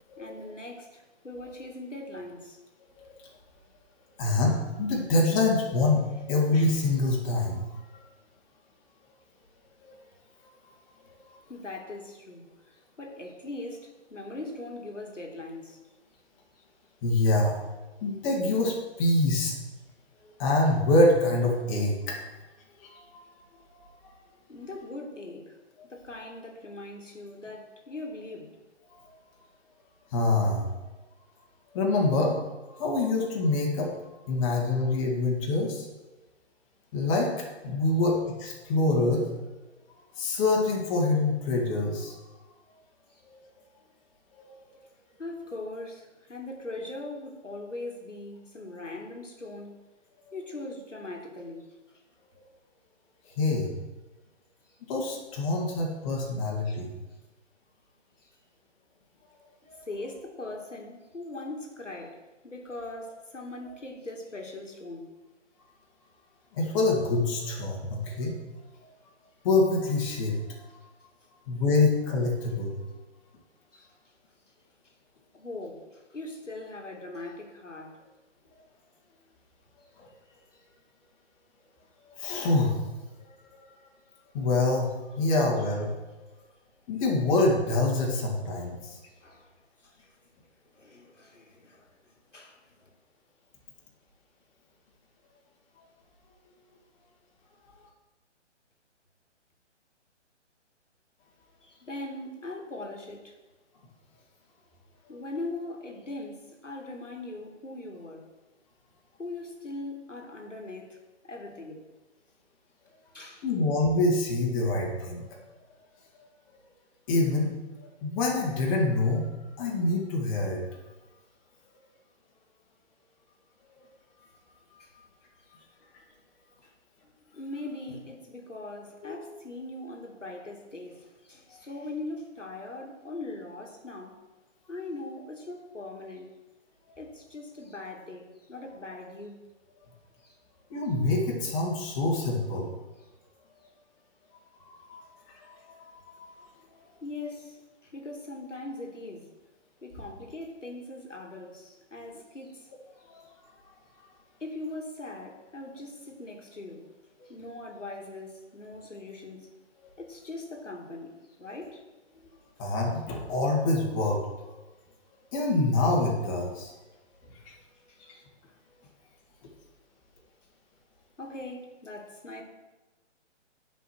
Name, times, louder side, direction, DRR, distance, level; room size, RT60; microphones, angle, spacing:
voice 1, 0.2-2.6 11.5-15.8 16.6-16.7 24.5-25.6 25.8-28.6 43.1-43.2 45.2-49.8 50.3-51.7 51.9-52.0 54.7-54.8 58.2-58.3 59.8-65.1 73.7-73.9 75.3-78.0 89.2-89.5 89.8-90.1 90.7-92.9 101.6-103.4 105.1-108.3 109.2-111.8 113.1-113.5 124.8-124.9 126.6-126.7 127.3-134.2 134.7-136.3 137.0-139.5 140.2-140.4 147.0-149.3 149.8-152.7 153.1-153.3 154.4-156.9 157.3-159.5 160.0-161.8 167.9-168.3 171.2-172.4, left 2 dB, 85° left, 1 dB, 2.2 m, -41 dB
voice 2, 4.2-7.7 9.8-9.9 11.2-11.3 17.0-17.6 18.0-19.5 20.4-22.2 22.8-23.2 23.6-23.8 30.1-30.7 31.7-32.3 32.7-35.9 36.9-37.3 37.6-39.2 40.2-42.2 43.3-43.4 44.3-44.8 53.3-53.7 54.9-56.9 59.7-59.8 66.5-68.3 69.4-70.7 71.5-72.7 80.0-80.1 82.2-82.7 83.2-83.3 84.3-85.9 86.9-89.0 113.4-115.3 117.1-117.5 118.0-119.3 119.6-120.6 129.0-129.2 131.5-131.6 140.7-142.7 144.6-146.5 153.1-153.2 162.6-164.2 165.3-166.7 167.4-167.6, left 2 dB, 25° left, -2 dB, 2.4 m, -26 dB
10.0 x 5.5 x 6.4 m, 1.1 s
figure-of-eight pair, 135°, 36 cm